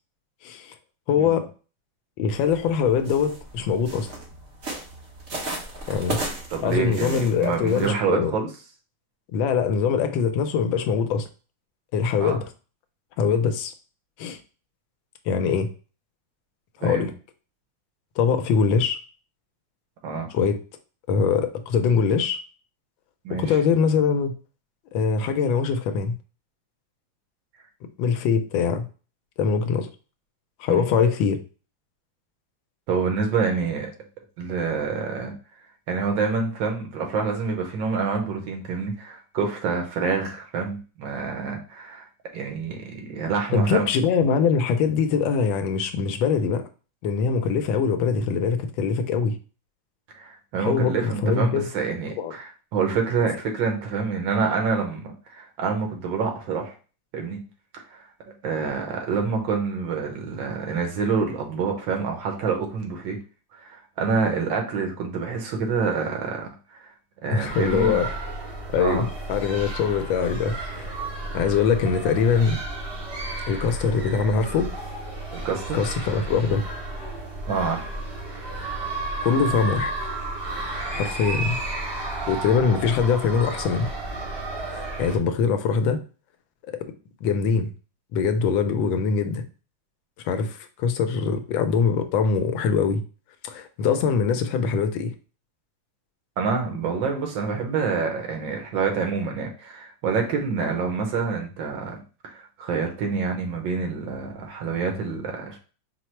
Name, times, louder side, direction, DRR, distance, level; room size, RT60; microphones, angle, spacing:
voice 1, 0.4-0.7 1.1-1.5 2.2-4.1 5.9-6.2 6.6-8.3 9.3-11.3 11.9-12.4 13.2-13.7 14.2-14.4 15.3-15.7 16.8-17.1 18.2-19.0 20.3-20.6 21.1-22.4 23.3-24.3 24.9-26.1 28.0-28.8 29.4-29.9 30.6-31.4 43.5-46.6 47.0-49.4 50.6-51.7 52.2-52.3 67.3-68.1 68.7-70.9 71.3-72.6 73.5-74.7 75.7-76.6 79.2-79.9 80.9-81.6 82.3-83.9 84.7-86.0 87.2-87.7 88.1-89.4 90.2-93.0 93.4-95.1, left 6 dB, 80° left, 8 dB, 1.3 m, -23 dB
sound 1, 2.3-7.9, right 1 dB, 45° right, 1.1 m, -36 dB
voice 2, 6.2-8.5 12.2-12.4 16.8-17.1 20.0-20.3 23.2-23.6 30.7-30.9 32.9-33.9 34.4-35.3 35.9-42.1 42.3-43.9 50.2-56.7 57.1-57.4 57.7-58.0 58.4-63.2 63.6-66.9 67.2-68.0 68.8-69.1 75.3-75.8 77.5-77.9 96.4-102.0 102.2-105.6, right 5 dB, 75° right, 3 dB, 1.6 m, -27 dB
sound 2, 67.4-85.2, right 2 dB, 15° right, 0.9 m, -32 dB
4.6 x 2.0 x 4.3 m, 0.36 s
omnidirectional pair, 2.1 m